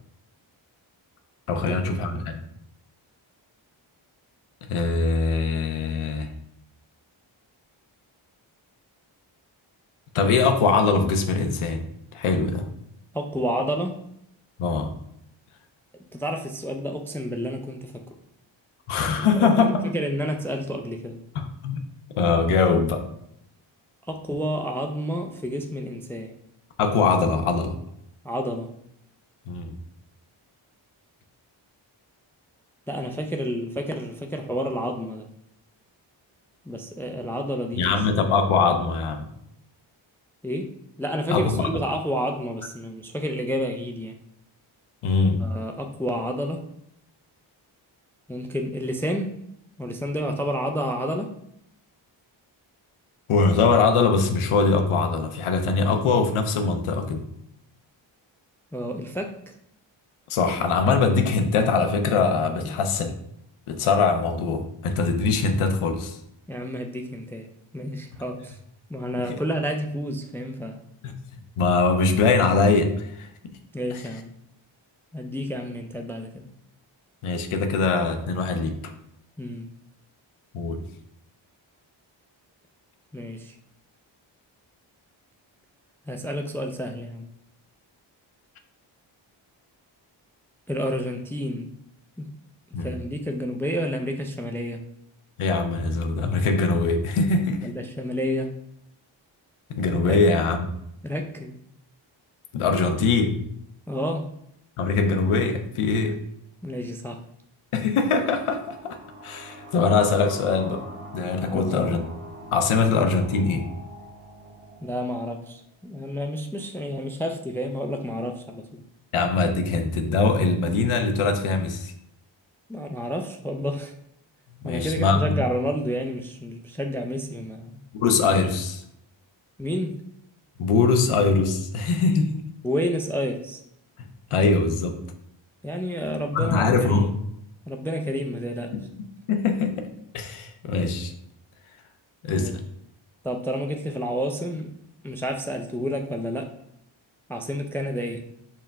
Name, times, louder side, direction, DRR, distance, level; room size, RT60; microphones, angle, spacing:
voice 1, 1.5-2.4 4.7-6.3 10.1-11.8 12.1-12.7 14.6-14.9 18.9-19.9 21.4-21.8 22.2-23.0 26.8-27.8 29.5-29.8 37.8-39.3 41.3-41.6 45.0-45.4 53.3-57.2 60.3-63.1 63.7-66.2 71.0-71.1 71.6-73.6 77.2-78.8 80.5-80.8 92.7-92.9 95.4-97.7 99.7-100.7 102.5-103.4 104.8-106.2 107.7-109.0 109.2-110.8 111.1-112.0 112.5-113.7 119.1-121.9 124.6-125.2 127.9-128.8 130.6-132.4 134.3-135.0 136.3-137.1 138.7-138.8 139.3-139.9 140.1-141.1 142.2-142.5, left 4 dB, 85° left, 7 dB, 0.6 m, -22 dB
voice 2, 13.1-14.0 16.1-18.0 19.1-21.2 24.1-26.3 28.2-28.7 32.9-35.3 36.7-38.0 40.4-40.7 41.0-44.2 45.4-46.6 48.3-49.3 49.8-51.3 58.7-59.5 62.6-62.7 66.5-67.5 67.7-68.6 68.9-70.9 73.7-74.3 75.1-76.5 79.4-79.7 83.1-83.6 86.1-87.3 90.7-91.7 92.2-92.3 92.8-94.8 97.6-98.5 100.0-100.2 101.0-101.5 103.9-104.3 106.1-106.2 106.6-107.2 111.4-111.9 114.8-118.8 122.7-123.9 124.6-127.8 129.6-129.9 132.6-133.6 135.6-137.0 137.7-138.7 142.3-142.6 143.2-144.7 145.0-146.5 147.3-148.2, equal, 5° left, 4 dB, 0.3 m, -30 dB
sound 1, 108.3-115.7, right 1 dB, 25° right, 0.9 m, -43 dB
4.6 x 2.0 x 3.4 m, 0.75 s
cardioid pair, 45°, 49 cm